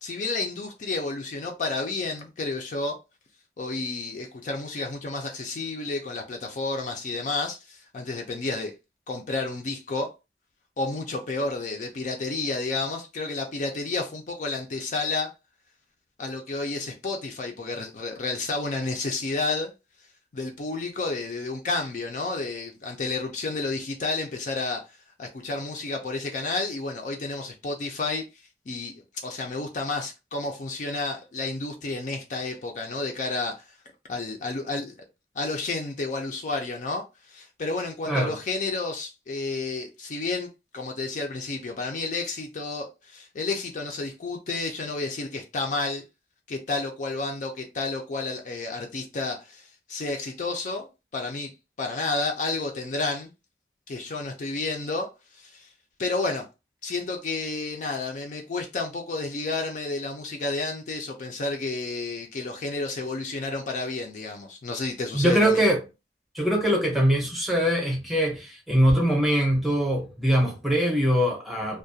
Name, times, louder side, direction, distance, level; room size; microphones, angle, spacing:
voice 1, 0.0-3.0 3.6-8.7 9.1-10.1 10.8-15.3 16.2-19.7 20.3-24.9 25.2-28.3 28.7-33.7 34.1-34.9 35.4-40.5 40.7-46.0 46.5-50.9 51.1-51.5 51.8-53.3 53.9-55.1 55.3-55.7 56.0-56.5 56.8-65.6, left 3 dB, 45° left, 0.4 m, -31 dB
voice 2, 65.1-65.8 66.3-71.8, equal, ahead, 0.6 m, -22 dB
2.3 x 2.1 x 2.6 m
head